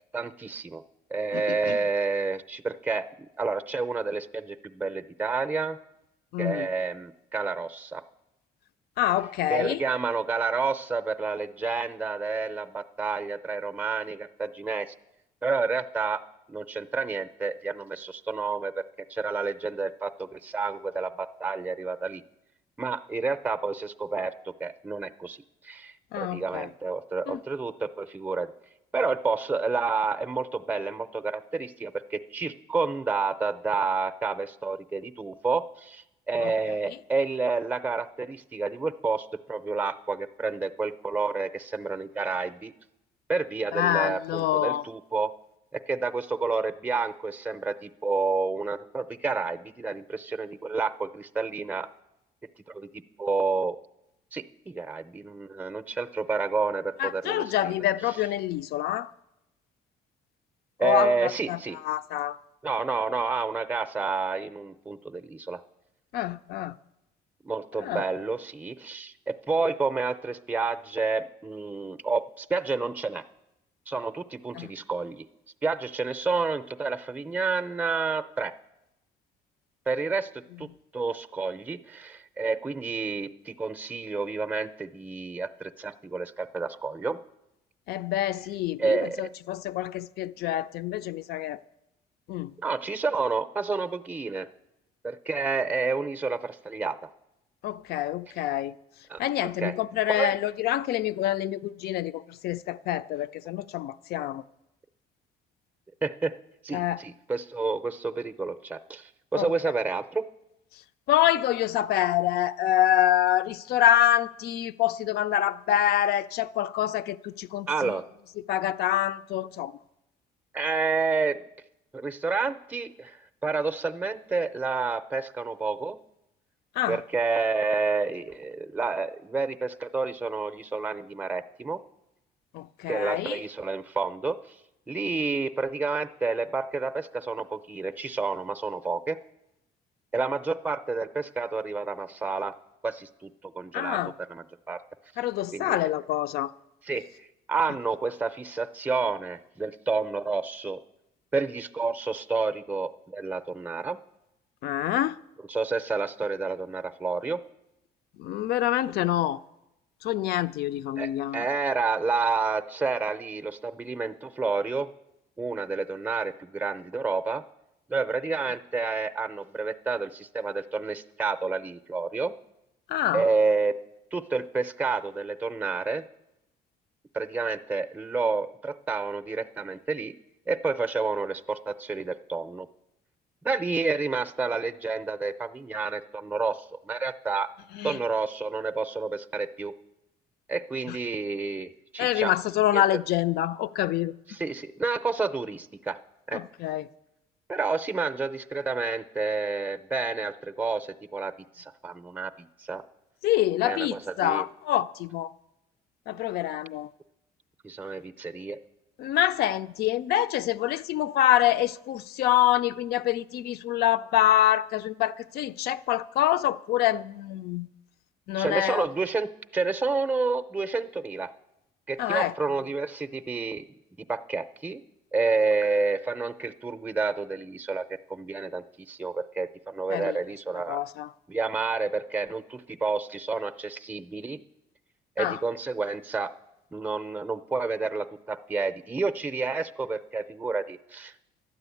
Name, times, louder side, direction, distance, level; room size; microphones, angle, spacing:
voice 1, 0.1-0.8 1.1-3.1 3.4-5.8 6.4-8.0 9.5-14.9 15.4-16.2 16.5-18.8 19.1-22.2 22.8-25.4 25.6-28.5 28.9-42.7 43.3-45.3 45.7-51.9 52.7-53.8 54.3-57.7 60.8-61.8 62.6-65.6 67.4-73.2 73.9-75.3 75.6-78.5 79.9-80.7 80.9-87.2 88.8-89.3 92.6-94.5 95.0-97.1 99.1-99.7 100.1-100.3 106.0-106.3 106.6-110.3 117.7-118.0 120.5-121.4 121.9-126.0 126.9-131.8 132.9-134.4 134.9-139.2 140.1-142.5 142.8-144.0 144.3-144.8 145.5-145.8 146.8-150.8 151.3-154.0 155.5-157.4 161.0-164.9 165.4-167.4 167.9-172.3 173.1-173.8 174.1-176.0 177.1-180.1 180.5-182.7 183.4-187.5 187.8-189.7 190.5-192.3 192.7-192.8 194.3-196.0 196.3-196.4 197.5-202.8 203.6-204.4 207.6-208.6 218.4-221.3 221.9-223.7 224.0-224.8 225.1-227.8 228.1-230.8 231.3-234.4 235.2-236.3 236.7-241.1, right 4 dB, 10° right, 0.5 m, -29 dB
voice 2, 1.3-1.8 6.3-6.7 9.0-9.8 26.1-26.7 27.3-27.4 36.4-36.5 43.7-44.8 57.0-59.1 60.8-61.6 61.8-62.4 66.1-66.8 67.8-68.0 74.6-74.7 87.9-91.6 92.3-92.5 97.6-98.7 99.2-104.4 106.7-107.0 109.4-109.5 111.1-117.9 118.5-119.7 126.8-127.0 132.5-133.4 143.7-144.1 145.2-146.5 154.6-155.2 158.2-159.4 160.0-161.4 172.9-173.3 187.7-188.0 190.9-191.0 192.0-194.1 196.3-196.9 203.2-205.3 206.1-206.9 209.0-217.7 218.3-218.8 222.0-222.3 229.9-230.2 230.7-231.1 235.2-235.4, left 12 dB, 70° left, 0.5 m, -26 dB
12.0 x 9.8 x 8.3 m
cardioid pair, 110°, 17 cm